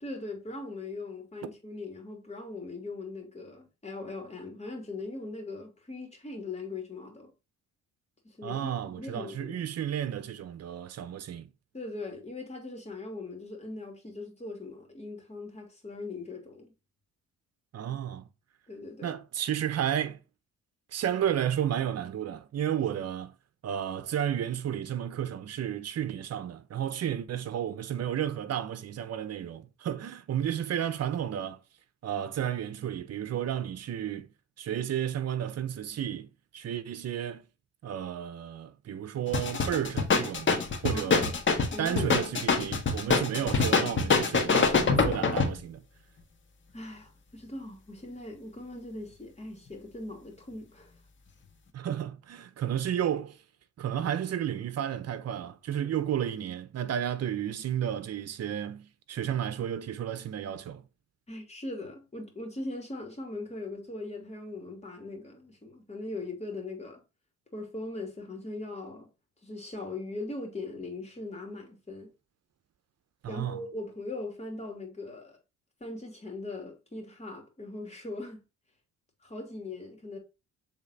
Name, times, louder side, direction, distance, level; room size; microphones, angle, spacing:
voice 1, 0.0-7.3 8.2-8.7 9.0-9.6 11.7-16.7 18.7-19.1 40.9-41.4 41.7-42.1 46.7-50.9 61.3-67.0 67.5-69.1 69.4-72.1 73.3-75.4 75.8-78.4 79.2-80.2, left 2 dB, 20° left, 2.7 m, -40 dB
voice 2, 8.4-11.5 17.7-18.3 19.0-20.2 20.9-23.3 23.6-31.6 32.0-34.3 34.6-36.3 36.5-37.5 37.8-41.3 41.8-45.8 51.7-53.4 53.8-60.8 73.2-73.6, right 10 dB, 55° right, 0.9 m, -32 dB
sound 1, 39.3-45.6, left 4 dB, 40° left, 1.6 m, -25 dB
7.4 x 3.6 x 4.2 m
cardioid pair, 90°, 30 cm